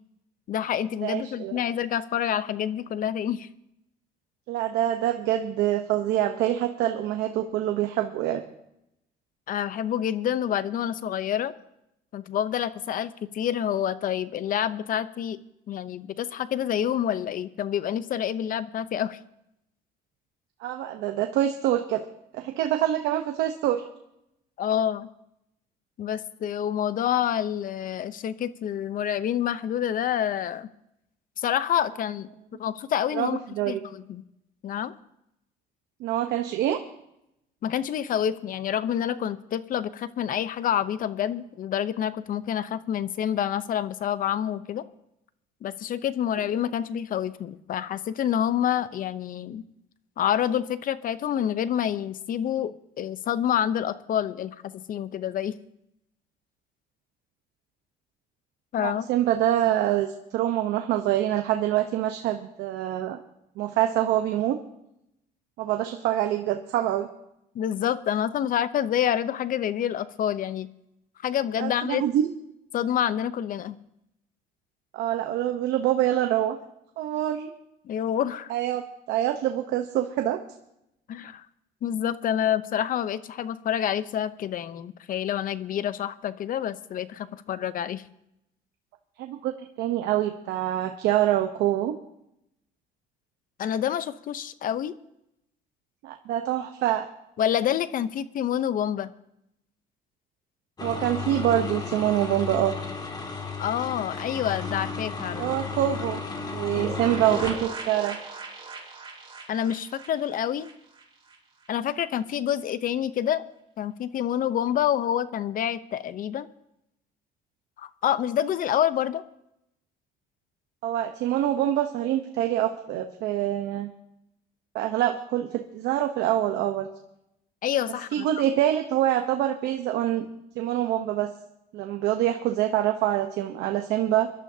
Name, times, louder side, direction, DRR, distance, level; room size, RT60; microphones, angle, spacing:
voice 1, 0.5-3.5 9.5-11.5 12.1-15.4 15.7-19.2 24.6-25.1 26.0-30.7 31.4-32.3 32.6-33.4 33.7-34.2 34.6-34.9 37.6-44.8 45.6-49.6 50.2-55.6 58.7-59.1 67.5-70.7 71.2-72.0 72.7-73.8 77.9-78.5 81.1-81.5 81.8-88.0 93.6-95.0 97.4-99.1 103.6-105.6 109.5-110.7 111.7-113.4 113.8-116.5 117.8-119.2 127.6-128.3, left 10 dB, 55° left, 14 dB, 0.8 m, -27 dB
voice 2, 1.0-1.6 4.5-8.4 20.6-22.0 22.3-23.8 33.1-33.3 33.6-33.8 36.0-36.8 58.8-63.2 63.6-64.6 65.6-67.1 71.6-72.2 74.9-76.6 77.0-77.5 78.5-78.8 79.1-80.4 89.2-92.0 96.0-97.1 100.8-102.7 105.3-106.2 106.5-108.2 120.8-123.9 124.7-126.9 128.1-130.2 130.6-131.3 131.7-134.3, right 12 dB, 85° right, 6 dB, 1.0 m, -25 dB
sound 1, 100.8-107.7, left 4 dB, 25° left, 2.3 m, -34 dB
sound 2, 106.7-111.4 111.6-111.7 112.0-112.1, right 4 dB, 30° right, 3.4 m, -38 dB
25.0 x 12.0 x 2.8 m, 0.82 s
cardioid pair, 110°, 17 cm